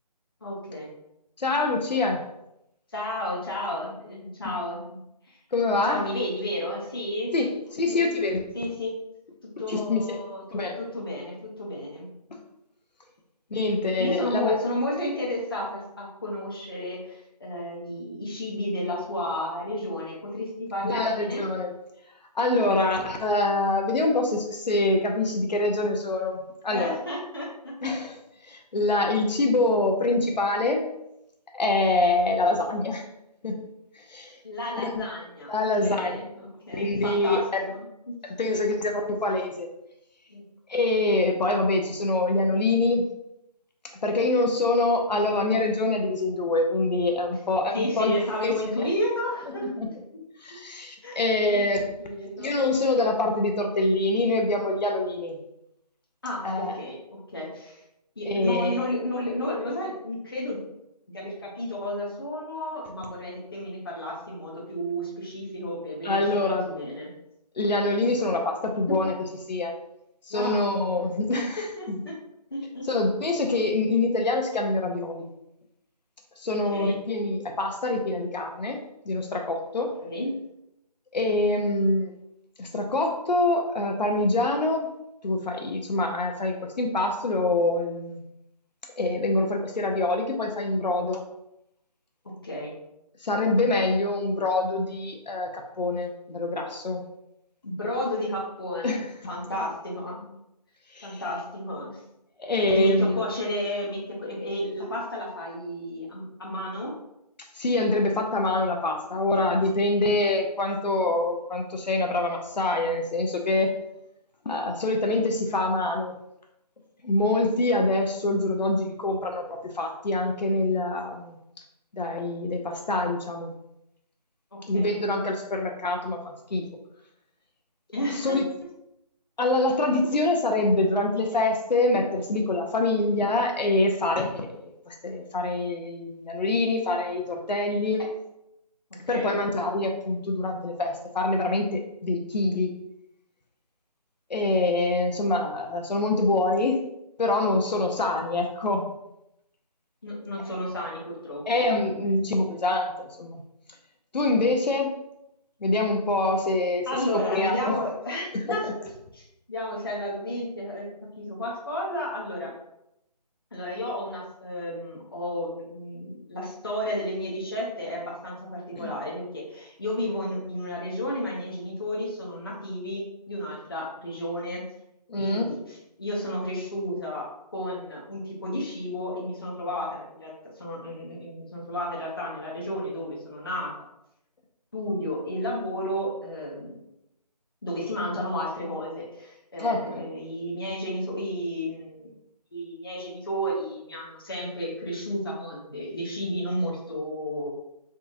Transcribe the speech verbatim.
Ciao Lucia, Ciao, ciao, eh, ciao, come ciao, mi va? vedi, vero? Sì? Sì, sì, sì, io ti vedo. Sì, sì, Ci- mi sento tutto, tut- bene. tutto bene, tutto bene. Io Niente, sono, la co- sono molto interessata a conoscere eh, i, i cibi della tua regione. Potresti la parlarmene? regione. Allora, eh, vediamo un po' se, se capisci di che regione sono. Allora, la- il cibo principale è la lasagna. La lasagna, La ok, lasagna, ok, quindi eh, fantastico. penso che sia proprio palese. E poi vabbè ci sono gli annolini, perché io non sono, allora la mia regione è divisa in due, quindi è un po', è un Sì, po' sì, l'avevo difficile. intuito. L'avevo Eh, io intuito. non sono dalla parte dei tortellini, noi abbiamo gli annolini. Ah, ok, Eh, ok. Io non, non- e non- non- lo sai, credo di aver capito cosa sono, ma vorrei che te me ne parlassi in modo più specifico per vedere se ho allora, capito bene. gli annolini sono la pasta più buona che ci sia. Ah, Sono, sono- penso che in, in italiano si chiamino ravioli. Sono ok, ripieni, è pasta ripiena di carne, di uno stracotto, ok. e, mm, stracotto, eh, parmigiano, tu fai, insomma, eh, fai questo impasto lo- e vengono fuori questi ravioli che poi fai in brodo. Ok, Sarebbe meglio un brodo di eh, cappone, bello grasso. brodo di cappone, fantastico, fantastico. E li metto a E, cuocere, mette- e, e la pasta la fai a, a mano? sì, andrebbe fatta a mano la pasta. Ora dipende quanto, quanto sei una brava massaia, nel senso che eh, solitamente si fa a mano. Molti adesso, al giorno d'oggi, li comprano proprio fatti anche nel- dai, dai pastai, diciamo. Ok. Li vendono anche al supermercato, ma fa schifo. Soli- alla- la tradizione sarebbe durante le feste mettersi lì con la famiglia e fare, queste- fare gli annolini, fare i tortelli, per poi Ok. mangiarli appunto durante le feste, farne veramente dei chili. E, insomma, sono molto buoni, però non sono sani, ecco. No- non sono sani È purtroppo. un, un cibo pesante, insomma. Tu invece, vediamo un po' se, se Allora, scopriamo. vediamo, vediamo se hai vagamente eh, capito qualcosa. Allora, allora io ho una, ehm, ho, mm, la storia delle mie ricette è abbastanza particolare perché io vivo in, in una regione, ma i miei genitori sono nativi di un'altra regione. Mm? Quindi io sono cresciuta con un tipo di cibo e mi sono trovata in realtà, sono, in- in- mi sono trovata in realtà nella regione dove sono nata, studio e lavoro, ehm, dove si mangiano altre cose. Ok. Eh, i miei genitori, i, i miei genitori mi hanno sempre cresciuta con de- dei cibi non molto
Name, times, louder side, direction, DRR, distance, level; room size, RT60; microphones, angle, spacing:
voice 1, 0.4-0.9 2.9-5.0 5.3-5.4 5.8-7.3 7.8-8.1 8.5-8.9 9.4-12.1 13.5-21.4 26.7-27.7 34.4-38.2 40.3-40.4 47.7-49.7 51.0-52.5 56.2-57.8 58.2-60.6 61.1-66.3 66.6-67.1 68.9-69.0 70.3-70.7 71.3-71.4 71.8-72.2 72.5-72.9 76.7-77.0 80.0-80.3 92.4-92.7 97.6-100.3 101.0-101.9 102.7-106.9 124.5-125.0 127.9-128.4 139.1-139.4 150.0-151.7 156.9-158.7 159.1-159.2 159.5-160.9 161.2-162.5 163.5-174.6 175.1-177.3 177.5-183.7 184.7-186.8 187.6-192.1 192.5-197.5, left 1 dB, 35° left, -4 dB, 0.6 m, -32 dB
voice 2, 1.4-2.2 4.4-4.5 5.5-6.0 7.3-8.4 9.7-10.2 10.5-10.8 12.3-12.4 13.5-14.5 20.8-21.7 22.3-26.9 27.8-28.2 28.4-30.8 31.5-33.0 33.4-33.6 34.1-34.3 35.5-36.2 36.8-37.4 38.2-39.7 40.7-43.1 44.0-48.9 49.6-49.9 50.4-51.9 52.4-55.4 56.4-56.8 58.3-58.9 66.0-66.7 67.6-69.1 69.5-69.7 70.3-71.7 72.9-75.3 76.4-78.8 79.1-79.9 81.1-82.1 82.6-84.9 85.2-88.2 89.0-91.2 93.2-97.0 98.8-99.0 100.9-101.2 102.4-103.2 107.6-113.7 114.4-116.2 117.0-121.4 121.9-123.5 124.7-126.6 128.2-128.4 129.4-138.0 139.1-142.7 144.3-146.9 147.2-148.9 151.5-153.4 154.1-154.9 155.6-156.9 157.3-157.7 158.3-158.7 168.7-168.9 175.1-175.5 189.6-190.0, left 2 dB, 85° left, 3 dB, 0.7 m, -25 dB
3.6 x 2.7 x 2.5 m, 0.84 s
figure-of-eight pair, 175°, 21 cm